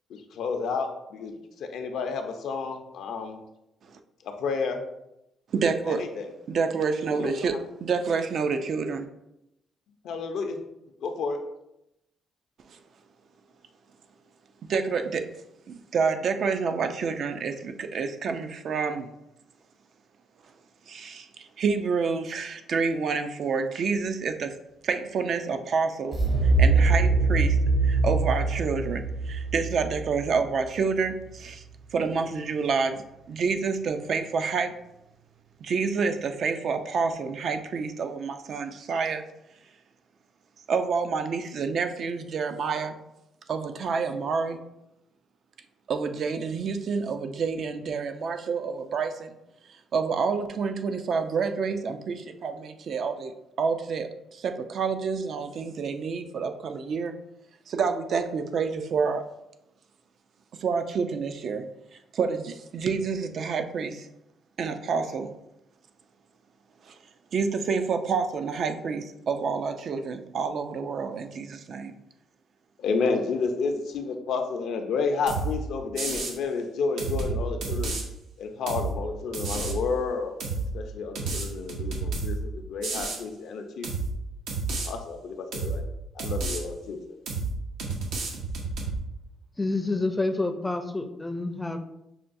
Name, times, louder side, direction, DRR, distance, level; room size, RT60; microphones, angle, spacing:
voice 1, 0.1-3.4 4.2-4.8 5.9-6.3 7.2-7.4 10.0-10.6 11.0-11.4 72.8-78.0 78.4-80.4 80.7-83.9 84.8-85.8 86.1-87.2, left 4 dB, 75° left, 5 dB, 0.5 m, -30 dB
voice 2, 5.5-6.0 6.5-9.1 12.7-12.8 14.7-15.2 15.7-19.1 20.9-24.5 24.8-26.2 26.4-27.6 27.8-31.6 31.9-34.7 35.6-39.2 40.7-42.9 43.5-44.6 45.9-49.3 49.7-57.2 57.7-59.2 60.6-61.7 62.1-64.1 64.6-65.3 66.8-67.0 67.3-71.9, right 5 dB, 60° right, 8 dB, 0.4 m, -28 dB
sound 1, 26.1-31.0, right 3 dB, 45° right, 0.8 m, -23 dB
sound 2, 75.3-75.5 76.0-76.4 77.0-78.0 78.7-78.9 79.3-79.8 80.4-80.7 81.2-82.4 82.8-83.2 83.8-84.1 84.5-84.9 85.5-85.8 86.2-86.6 87.3-87.5 87.8-89.0, right 3 dB, 80° right, 0.8 m, -30 dB
voice 3, 89.6-91.8, left 2 dB, 10° left, 7 dB, 0.4 m, -28 dB
5.6 x 2.3 x 2.5 m, 0.86 s
cardioid pair, 90°, 0 cm